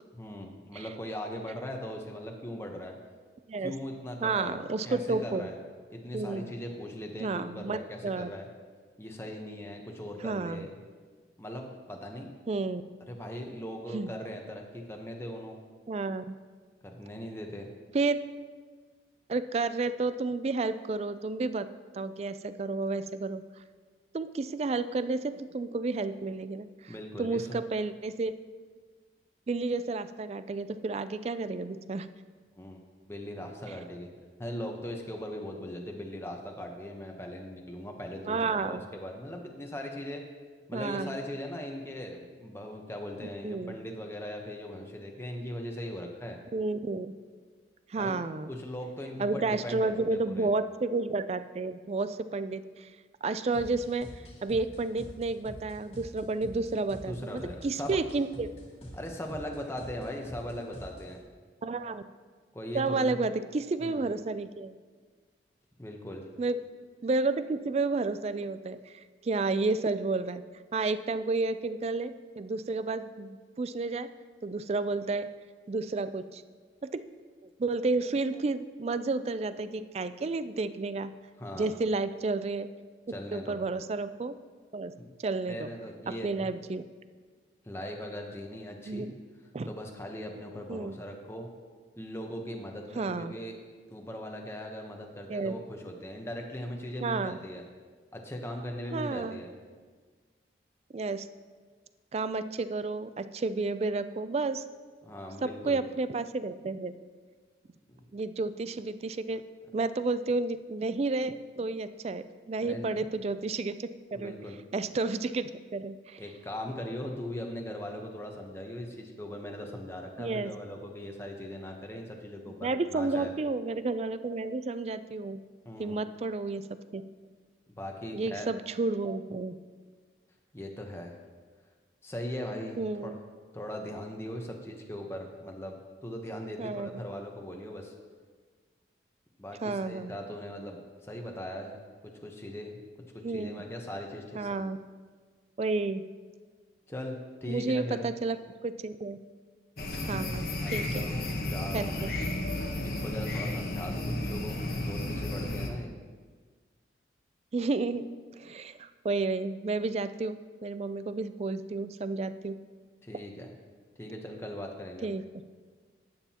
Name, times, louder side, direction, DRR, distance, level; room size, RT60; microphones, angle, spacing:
voice 1, 0.2-2.9 3.6-5.6 5.9-8.5 9.0-10.7 11.4-12.3 13.1-15.6 16.8-17.7 26.9-27.6 32.6-34.1 34.4-40.2 40.7-46.4 47.9-48.2 48.5-50.5 57.1-58.0 58.9-61.2 62.5-63.2 63.8-64.0 65.8-66.2 81.4-81.8 83.1-83.6 85.0-85.1 85.5-86.5 87.6-89.1 89.6-91.5 92.0-93.6 93.9-97.6 98.1-99.5 105.0-105.8 107.9-108.1 112.6-113.0 114.1-114.6 116.2-123.3 125.6-126.0 127.7-128.5 130.5-131.2 132.0-133.1 133.5-137.9 139.4-141.7 142.0-142.8 143.1-144.6 146.9-148.1 150.6-152.1 152.8-155.9 163.0-163.5 164.0-165.1, equal, 15° left, 2 dB, 0.9 m, -39 dB
voice 2, 4.2-5.5 6.1-6.5 7.2-8.3 10.2-10.7 12.5-12.8 13.9-14.1 15.9-16.4 17.9-18.2 19.3-21.7 21.9-23.4 24.1-26.9 27.2-28.3 29.5-32.1 38.3-38.8 40.7-41.1 43.4-43.8 46.5-47.1 47.9-48.5 49.2-52.9 53.2-54.1 54.4-58.5 61.6-62.0 62.7-64.8 66.4-66.6 67.0-68.9 69.2-70.4 70.7-74.1 74.4-75.3 75.7-76.4 76.8-77.0 77.6-81.1 81.5-82.7 83.3-84.4 84.7-84.9 85.2-85.7 86.1-86.8 88.9-89.1 89.5-89.7 90.7-91.0 93.0-93.3 95.3-95.5 97.0-97.4 98.9-99.4 100.9-101.3 102.1-104.6 105.4-106.9 108.1-109.4 109.7-114.3 114.7-116.2 120.2-120.5 122.6-125.4 125.8-126.6 126.9-127.0 128.1-129.5 132.8-133.2 136.6-137.0 139.6-140.2 143.2-143.6 144.3-144.8 145.6-146.0 147.5-148.4 148.6-149.2 150.1-150.9 151.7-152.1 157.5-158.1 158.4-162.6 165.0-165.2, right 3 dB, 35° right, 13 dB, 0.3 m, -31 dB
sound 1, 53.5-61.2, equal, 30° left, 1.7 m, -46 dB
sound 2, 149.8-155.7, left 1 dB, 55° left, 1.1 m, -33 dB
12.5 x 9.0 x 2.9 m, 1.5 s
head